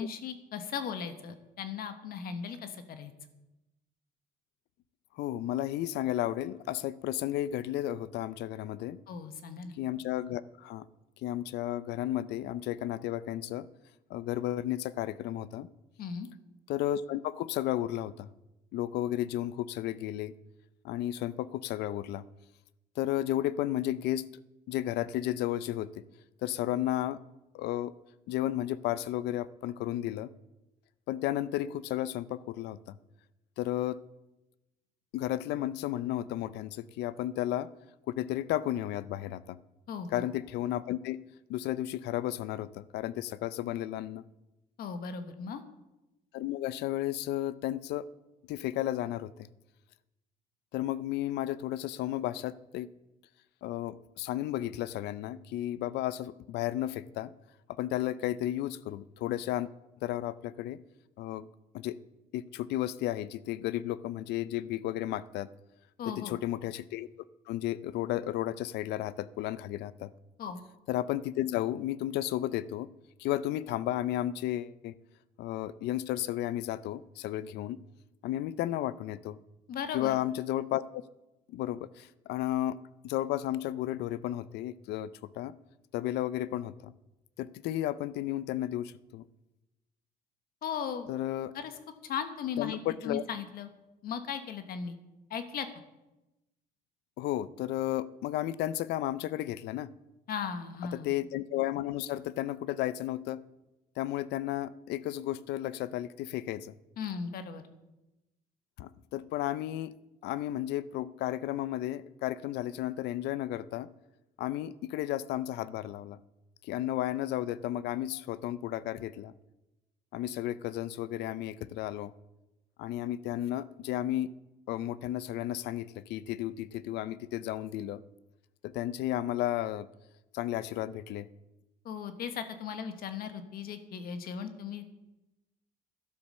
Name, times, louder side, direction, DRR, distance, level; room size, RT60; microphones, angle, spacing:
voice 1, 0.0-3.1 9.1-9.7 16.0-16.3 39.9-40.3 44.8-45.6 66.0-66.4 70.4-70.6 79.7-80.2 90.6-91.1 91.5-91.7 92.0-93.7 94.0-95.0 95.3-95.7 100.3-101.1 107.0-107.6 131.8-135.0, left 7 dB, 60° left, 9 dB, 1.2 m, -37 dB
voice 2, 5.2-9.0 9.7-10.9 11.2-13.7 14.1-15.7 16.7-18.3 18.7-20.3 20.8-22.2 23.0-24.2 24.7-25.9 26.4-27.2 27.5-27.9 28.3-30.3 31.1-33.0 33.6-34.0 35.1-37.7 38.2-39.6 40.1-41.2 41.5-44.2 46.3-48.0 48.5-49.5 50.7-52.9 53.6-57.3 57.7-59.7 60.0-60.8 61.2-61.5 61.7-62.0 62.3-65.5 66.2-67.1 67.5-70.1 70.9-72.9 73.2-74.9 75.4-77.8 78.2-79.4 79.9-81.0 81.5-82.8 83.0-85.1 85.4-85.5 85.9-86.9 87.4-89.2 91.1-91.5 92.6-93.2 97.2-99.9 100.9-103.4 104.0-106.7 108.8-109.9 110.2-113.9 114.4-116.2 116.6-119.3 120.1-122.1 122.8-124.3 124.7-128.0 128.6-129.9 130.3-131.3, left 13 dB, 80° left, 18 dB, 0.5 m, -33 dB
12.0 x 8.1 x 6.3 m, 0.99 s
cardioid pair, 110°, 17 cm